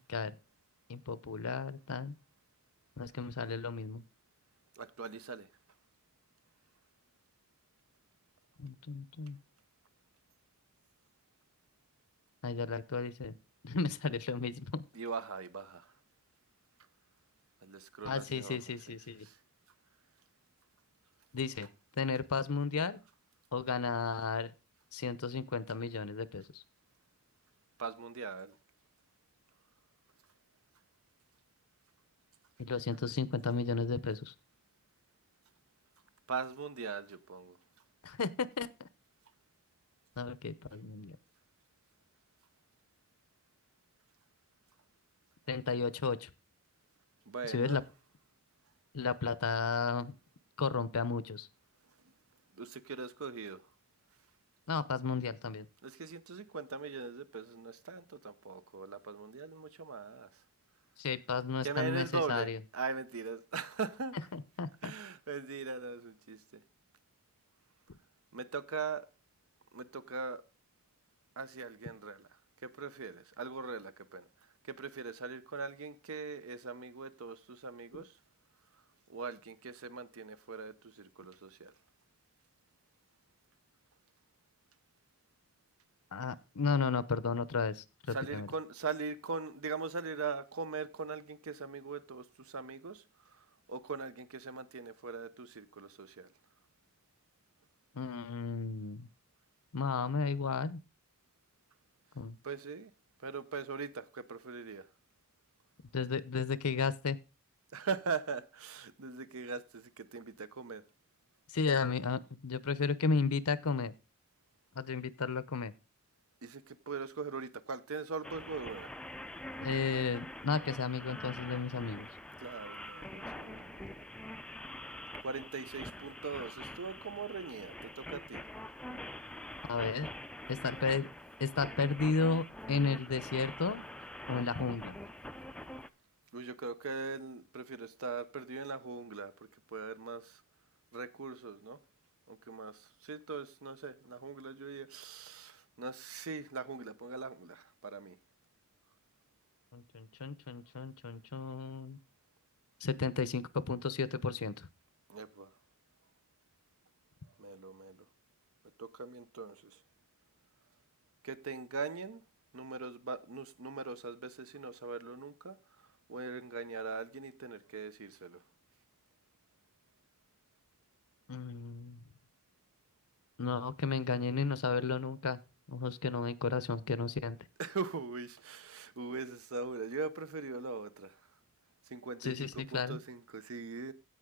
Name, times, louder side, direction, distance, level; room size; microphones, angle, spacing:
voice 1, 0.9-2.1 3.0-4.0 8.6-9.4 12.4-13.3 13.6-14.8 18.0-19.3 21.3-21.7 22.0-23.0 23.5-24.5 24.9-26.4 32.6-34.3 38.0-38.7 40.2-41.1 45.5-46.3 47.5-47.8 48.9-50.1 50.6-51.5 54.7-55.6 61.0-62.6 64.3-64.9 86.1-88.5 98.0-99.1 99.7-100.8 102.2-102.4 105.9-107.2 111.5-113.9 114.8-115.7 119.6-122.1 129.7-130.1 130.5-131.1 131.4-133.8 134.3-134.9 149.7-152.0 152.8-154.7 171.3-172.0 173.4-175.4 175.7-177.4 182.2-183.0, left 5 dB, 85° left, 0.7 m, -33 dB
voice 2, 4.8-5.5 14.9-15.9 17.6-19.0 19.2-19.4 27.8-28.6 36.3-37.6 47.3-47.8 52.5-53.6 55.8-60.3 61.6-64.2 64.8-66.6 68.3-69.1 69.7-70.4 71.4-72.3 72.6-74.3 74.7-78.1 79.1-81.7 88.1-93.0 93.3-93.4 93.7-96.3 102.4-102.9 103.2-104.9 107.7-110.8 116.4-118.9 122.4-124.0 125.2-128.4 136.3-139.3 139.7-140.4 140.9-141.8 142.3-148.2 155.1-155.5 157.4-158.0 158.8-159.8 161.2-162.2 162.5-165.6 166.1-168.4 177.6-181.2 181.9-183.9, right 4 dB, 75° right, 0.8 m, -41 dB
sound 1, 118.2-135.9, left 1 dB, 5° left, 0.4 m, -46 dB
16.0 x 5.5 x 3.7 m
head